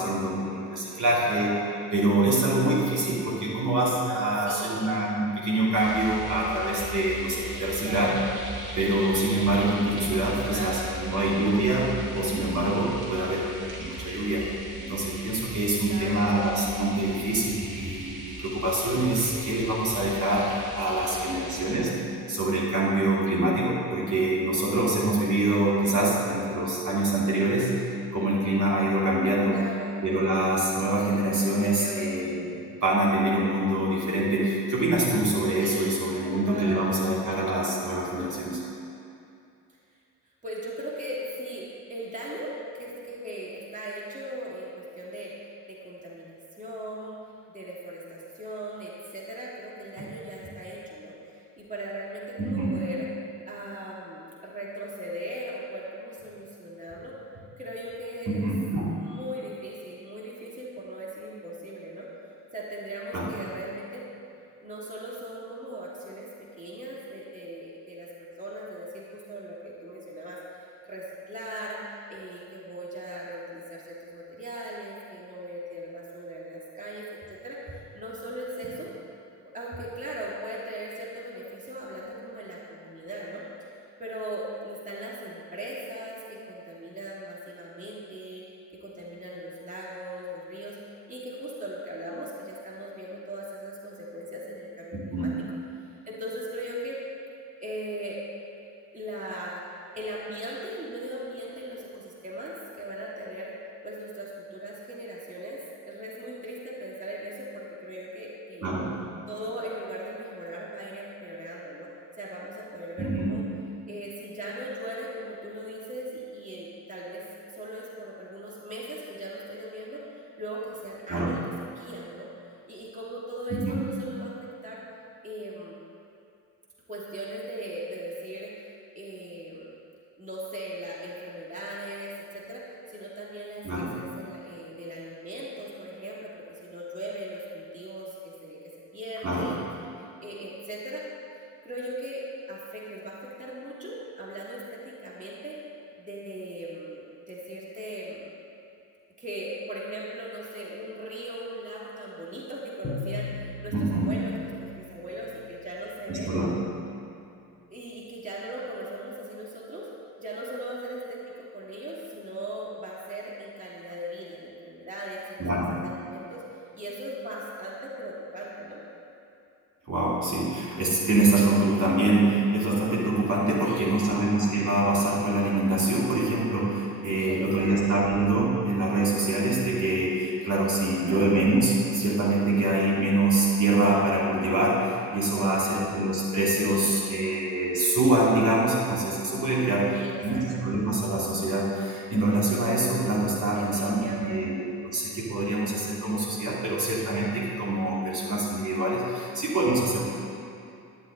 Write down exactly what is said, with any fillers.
haciendo reciclaje, pero es algo muy difícil porque cómo vas a hacer una- un pequeño cambio a través de, no sé, de reciclar, pero sin embargo en tu ciudad quizás no hay lluvia o sin embargo puede haber mucha lluvia. Entonces pienso que es un tema bastante difícil y mi preocupación es qué le vamos a dejar a las generaciones sobre el cambio climático, porque nosotros hemos vivido quizás en los años anteriores cómo el clima ha ido cambiando, pero las nuevas generaciones eh, van a tener un mundo diferente. ¿Qué opinas tú sobre eso y sobre el mundo que le vamos a dejar a las nuevas generaciones? Pues yo creo que sí, el daño que, es- que, que está hecho en cuestión de, de contaminación, de deforestación, etcétera, creo que el daño ya está hecho, ¿no? Y para realmente como Ujú. poder am, retroceder o poder como solucionarlo, creo yo que es Ujú. muy difícil, muy difícil por no decir imposible, ¿no? O sea, tendríamos que Claro. realmente no solo son como acciones pequeñas de, de, de las personas, de decir justo lo que tú mencionabas, reciclar, eh, que voy a reutilizar ciertos materiales, que no voy a tirar basura en las calles, etcétera. No solo es eso, aunque claro, puede traer cierto beneficio hablando como de la comunidad, ¿no? Pero están las empresas que contaminan masivamente, que contaminan los lagos, los ríos, y que justo lo que hablamos, que ya estamos viendo todas esas consecuencias en el cambio climático. Ujú. Entonces creo yo que eh, la, el ambiente, el medio ambiente, los ecosistemas que van a tener pues nuestras futuras generaciones, es es muy triste pensar en eso porque creo yo que, que Claro. todo en lugar de mejorar va a ir empeorando, ¿no? O sea, vamos a poder ver cómo Ujú. eh, si ya no llueve, como tú lo dices, y, y, eh, tal vez solo es por algunos meses que ya no esté lloviendo, luego que sean años de Claro. sequía, ¿no? Y, y cómo todo esto no Ujú. solo va a afectar em, cuestiones de, de decir, em, no sé, la enfermedades, etcétera, sino también la escasez en Claro. la- eh, del alimentos, por ejemplo, porque si no llueve, los cultivos que se, que se pierden, Claro. eh, etcétera. Creo yo que afec- les va a afectar mucho, hablando estéticamente, de mm, decirte mm, que, por ejemplo, no sé, un río, un lago tan bonito que conocían nuestros abuelos, Ujú. nuestros bisabuelos y que ya no se Es ve, verdad. y, y que ya no lo conocemos así nosotros, ya no solo va a ser estético con ellos, sino va a ser en calidad de vida, en enfermedades, en escasez de Claro. alimentos, y eso es bastante preocupante, ¿no? Wow, sí, es, tienes razón tú también. Es bastante preocupante porque no sabemos qué va a pasar con la alimentación. Por ejemplo, eh, el otro día estaba Exacto. viendo en las redes sociales de que, claro, si llueve menos, ciertamente que hay menos tierra para cultivar y eso va a hacer que los precios eh, suban, digamos. Entonces, eso puede crear Sí, muchos exactamente. problemas a la sociedad. En relación a eso, claro, estaba pensando que Definitivamente. no sé qué podríamos hacer como sociedad, pero ciertamente que como personas individuales sí podemos hacerlo.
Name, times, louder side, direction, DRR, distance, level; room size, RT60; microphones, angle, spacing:
voice 1, 0.0-1.6 1.9-8.1 8.8-13.5 13.8-14.5 14.8-22.0 22.3-27.7 28.1-29.6 30.0-32.4 32.8-38.6 50.0-50.1 52.4-52.8 58.3-59.0 63.1-63.3 95.1-95.4 108.6-109.0 113.0-113.4 121.1-121.4 123.5-123.8 133.6-133.9 139.2-139.5 153.7-154.1 156.1-156.5 165.4-165.8 169.9-190.0 190.2-200.0, right 2 dB, 40° right, -5 dB, 2.9 m, -25 dB
voice 2, 0.9-1.5 4.4-5.0 7.5-8.3 10.5-11.1 15.6-16.5 20.9-21.5 25.9-26.4 29.5-30.0 31.4-32.1 35.6-37.1 39.7-39.8 40.4-47.2 47.5-53.1 53.5-57.1 57.6-58.5 58.9-62.1 62.5-64.0 64.6-66.3 66.6-71.8 72.1-77.2 77.4-78.9 79.5-88.4 88.8-95.3 95.9-97.0 97.6-98.2 98.9-99.6 99.9-103.5 103.8-108.7 109.3-111.9 112.2-113.4 113.9-117.2 117.5-121.4 121.7-122.3 122.7-124.8 125.2-125.8 126.9-129.8 130.2-138.6 138.9-139.6 139.9-141.0 141.3-145.6 145.9-148.4 149.2-156.3 157.7-159.9 160.2-168.8 173.6-174.1 177.1-178.0 181.0-181.3 185.3-185.8 186.6-187.3 189.9-190.7 193.5-194.6 199.9-200.0, right 1 dB, 15° right, -5 dB, 2.8 m, -38 dB
sound 1, 5.7-21.8, right 2 dB, 55° right, 3.0 m, -39 dB
Bowed string instrument, 152.8-155.7, left 4 dB, 30° left, 1.4 m, -37 dB
11.5 x 11.5 x 4.0 m, 2.6 s
figure-of-eight pair, 40°, 47 cm